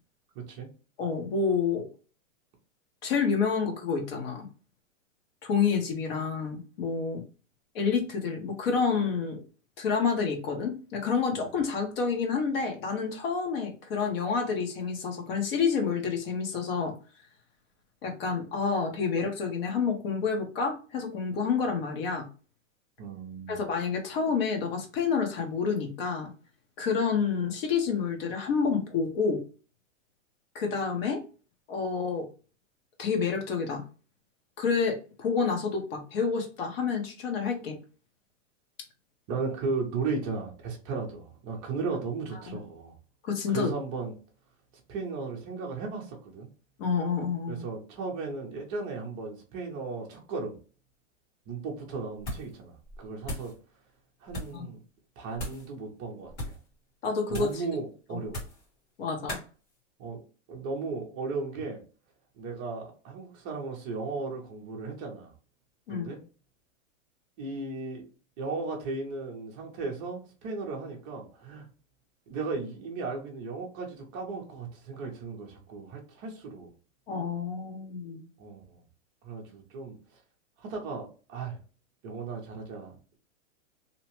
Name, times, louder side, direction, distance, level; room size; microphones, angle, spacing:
voice 1, 0.3-0.7 11.3-11.5 23.0-23.6 39.3-43.0 43.5-44.1 44.9-46.5 47.5-50.6 51.5-53.5 54.2-54.8 55.2-56.5 57.3-58.4 60.0-61.8 62.4-65.3 65.9-66.2 67.4-68.0 68.4-71.7 72.3-76.7 78.4-78.8 79.2-80.2 80.6-81.6 82.0-83.2, right 4 dB, 20° right, 0.5 m, -36 dB
voice 2, 1.0-1.9 3.0-4.5 5.4-7.2 7.7-9.4 9.8-16.9 18.0-22.3 23.5-26.3 26.8-29.4 30.5-31.2 31.7-32.3 33.0-33.8 34.6-37.8 42.5-42.6 43.2-43.7 46.8-47.6 54.5-54.7 57.0-57.6 58.1-58.2 59.0-59.4 65.9-66.1 77.1-78.2, left 5 dB, 50° left, 0.9 m, -29 dB
sound 1, 52.2-52.6 52.9-53.6 54.3-54.6 55.3-55.7 56.3-56.7 57.3-57.6 58.3-58.7 59.3-59.5, left 1 dB, 30° left, 1.4 m, -38 dB
2.8 x 2.1 x 2.9 m
hypercardioid pair, 160°, 39 cm